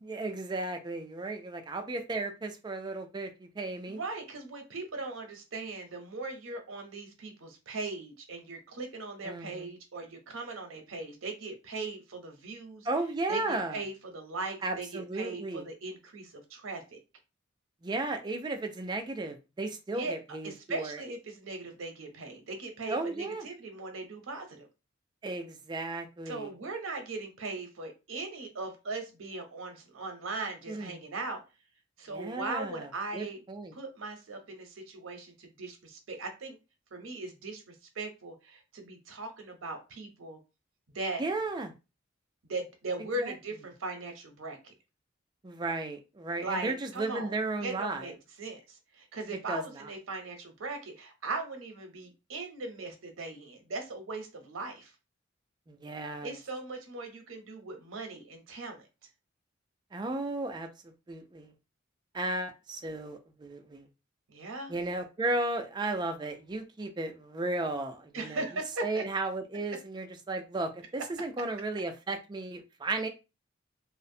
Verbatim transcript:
Yeah, exactly, right? You're like, "I'll be a therapist for a little bit if you pay me." Right, because what people don't understand, the more you're on these people's page and you're clicking on their Mhm. page or you're coming on their page, they get paid for the views, Oh, they get yeah. paid for the likes, they get paid for Absolutely. the increase of traffic. Yeah, even if it's negative, they still Yeah, get uh, paid for it. especially if it's negative, they get paid. They get paid Oh, for yeah. negativity more than they do positive. So Exactly. we're not getting paid for any of us being on online just Mhm. hanging out. So why would Yeah, good I point. put myself in a situation to disrespect? I think for me it's disrespectful to be talking about people that Yeah, that that we're in a exactly. different financial bracket. Right, right, and they're Like, just come living on, their own that don't make lives. sense. Because if It I does was in not. a financial bracket, I wouldn't even be in the mess that they in. That's a waste of life. It's so Yes. much more you can do with money and talent. Oh, absolutely. Absolutely. Yeah. You know, girl, I love it. You keep it real. You know, you say it how it is, and you're just like, look, if this isn't going to really affect me financially,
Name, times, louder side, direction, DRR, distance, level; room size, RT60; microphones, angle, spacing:
voice 1, 0.0-4.0 9.2-9.7 12.8-13.8 14.6-15.6 17.8-21.0 22.9-23.5 25.2-26.5 30.7-31.0 32.1-33.8 41.2-41.7 43.2-43.3 45.4-48.1 49.5-49.9 55.7-56.3 59.9-60.7 61.1-61.5 62.1-63.9 64.7-68.4 68.8-73.1, right 2 dB, 20° right, 6 dB, 0.3 m, -34 dB
voice 2, 3.9-12.9 13.3-17.0 19.9-20.1 20.4-24.7 26.3-31.4 32.0-33.4 33.7-36.6 36.9-40.4 40.9-41.2 42.4-44.7 46.4-54.9 56.2-58.9 64.3-64.7 68.1-69.0, right 3 dB, 90° right, 5 dB, 0.6 m, -39 dB
2.5 x 2.0 x 2.6 m, 0.28 s
head